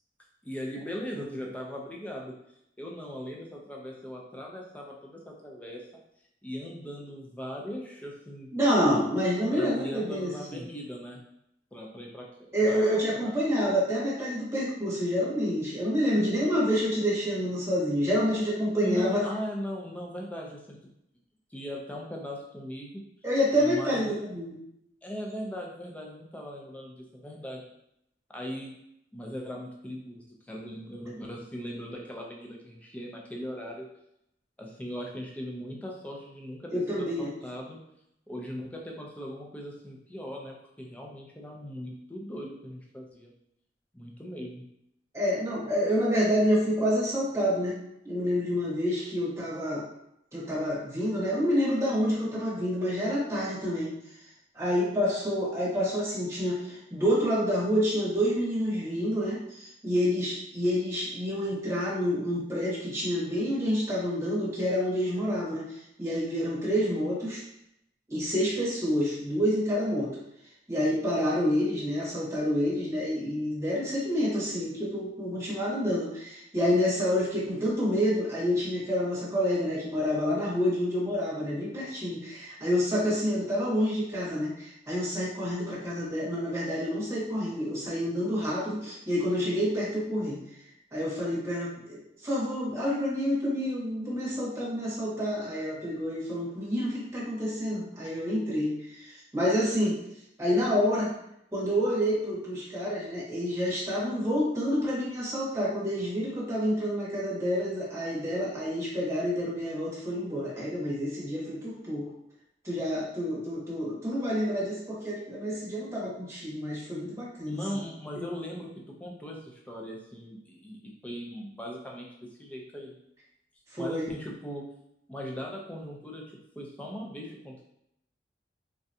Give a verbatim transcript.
E aí, beleza, tu já estava abrigado. Eu não, além dessa travessa, eu atravessava toda essa travessa e andando várias, assim, Não, mas não me pra, lembro e foi bem andando na assim. avenida, né? Pra, pra ir pra, ca- Eu, eu pra, te pra... acompanhava até a metade do percurso, geralmente. Eu não me lembro de nenhuma vez que eu te deixei andando sozinho. Geralmente eu te Não, acompanhava, ah, é, não, não, verdade, assim, tu, tu ia até um pedaço comigo, eu ia até a metade do mas caminho. é verdade, verdade, eu não tava lembrando disso, é verdade. Aí, mas era muito perigoso, cara, lembrando agora, assim, lembrando daquela avenida que a gente ia naquele horário. Assim, eu acho que a gente teve muita sorte de nunca ter Eu sido também acho. assaltado ou de nunca ter acontecido alguma coisa assim pior, né? Porque realmente era muito doido o que a gente fazia. Muito mesmo. É, não, é, eu na verdade já fui quase assaltado, né? Eu me lembro de uma vez que eu tava, que eu tava vindo, né? Eu não me lembro da onde que eu tava vindo, mas já era tarde também. Aí passou, aí passou assim, tinha do outro lado da rua tinha dois meninos vindo, né? E eles e eles iam entrar num, num prédio que tinha bem onde a gente estava andando, que era onde eles moravam, né? E aí vieram três motos e seis pessoas, duas em cada moto. E aí pararam eles, né? Assaltaram eles, né? E, e deram seguimento, assim, tipo, continuaram andando. E aí nessa hora eu fiquei com tanto medo, aí eu tinha aquela nossa colega, né? Que morava lá na rua de onde eu morava, né? Bem pertinho. Aí eu, só que assim, eu tava longe de casa, né? Aí eu saí correndo pra casa dela. Não, na verdade, eu não saí correndo, eu saí andando rápido. E aí quando eu cheguei perto, eu corri. Aí eu falei pra ela, por favor, olha pra mim, olha pra mim, eu vou me assaltar, vou me assaltar. Aí ela pegou e falou, menino, o que que tá acontecendo? Aí eu entrei. Mas assim, aí na hora, quando eu olhei pro, pros caras, né, eles já estavam voltando pra vir me assaltar. Quando eles viram que eu tava entrando na casa delas, aí dela, aí eles pegaram e deram meia volta e foram embora. Ega, mas esse dia foi por pouco. Tu já, tu, tu, tu, tu não vai lembrar disso porque eu, nesse dia eu não tava contigo, mas foi muito bacana, assim. Não, mas eu lembro que tu contou essa história, assim, e, e foi basicamente desse jeito aí. Mas Foi. assim, tipo, mas dada a conjuntura, tipo, foi só uma vez que aconteceu.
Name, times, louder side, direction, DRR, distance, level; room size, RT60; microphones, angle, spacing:
voice 1, 0.4-2.3 2.8-5.8 6.4-8.5 9.5-11.2 11.7-13.4 18.8-20.8 21.5-23.0 23.6-24.2 25.0-27.7 28.3-28.8 29.1-33.9 34.6-37.8 38.3-43.3 43.9-44.6 117.5-123.0 123.8-124.7 125.1-126.2 126.6-127.6, equal, 10° left, -1 dB, 0.5 m, -39 dB
voice 2, 8.5-10.3 12.5-19.2 23.2-24.5 36.7-37.3 45.1-47.7 48.0-49.8 50.3-53.9 54.5-67.4 68.1-70.1 70.7-90.4 90.9-92.0 92.2-99.9 100.4-101.1 101.5-112.0 112.6-117.6 118.2-118.3 123.7-124.1, equal, 15° right, -7 dB, 1.0 m, -28 dB
3.6 x 2.2 x 2.7 m, 0.80 s
head